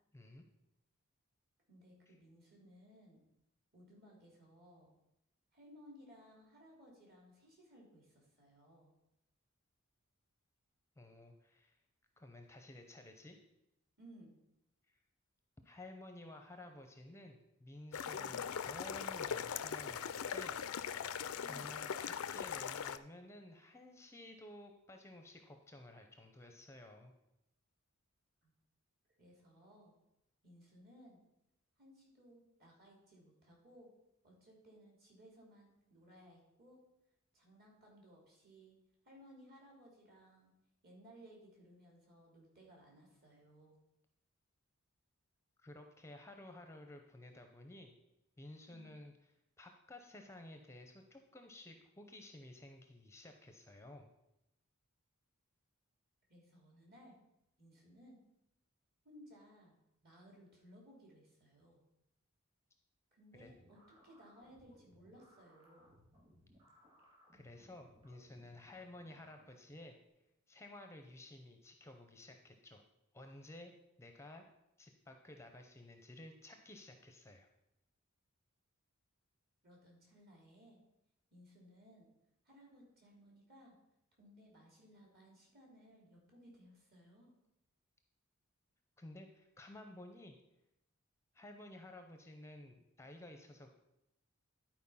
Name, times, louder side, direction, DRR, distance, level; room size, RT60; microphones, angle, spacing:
voice 1, 0.1-0.4 2.1-2.2 11.0-11.8 12.2-13.4 14.9-15.0 15.6-20.6 21.4-27.1 45.6-47.9 48.4-49.1 49.6-54.1 63.4-63.5 67.3-70.0 70.5-72.8 73.1-73.7 74.0-74.5 74.8-77.5 89.0-90.4 91.3-93.7, left 1 dB, 15° left, 5 dB, 0.6 m, -54 dB
voice 2, 1.7-3.2 3.7-4.9 5.5-8.9 14.0-14.3 18.1-18.4 21.3-21.7 28.4-28.5 29.2-29.9 30.4-31.2 31.8-33.9 34.2-36.8 37.3-38.8 39.0-40.5 40.8-43.8 48.7-48.9 56.3-57.1 57.6-58.2 59.0-59.7 60.0-61.8 63.1-65.9 79.6-80.8 81.3-82.1 82.4-83.7 84.2-87.3, equal, 45° right, -1 dB, 2.9 m, -60 dB
sound 1, 17.9-23.0, left 7 dB, 80° left, 0.4 m, -40 dB
sound 2, 63.3-70.1, equal, 25° right, 2.7 m, -67 dB
11.0 x 4.5 x 5.5 m, 0.87 s
head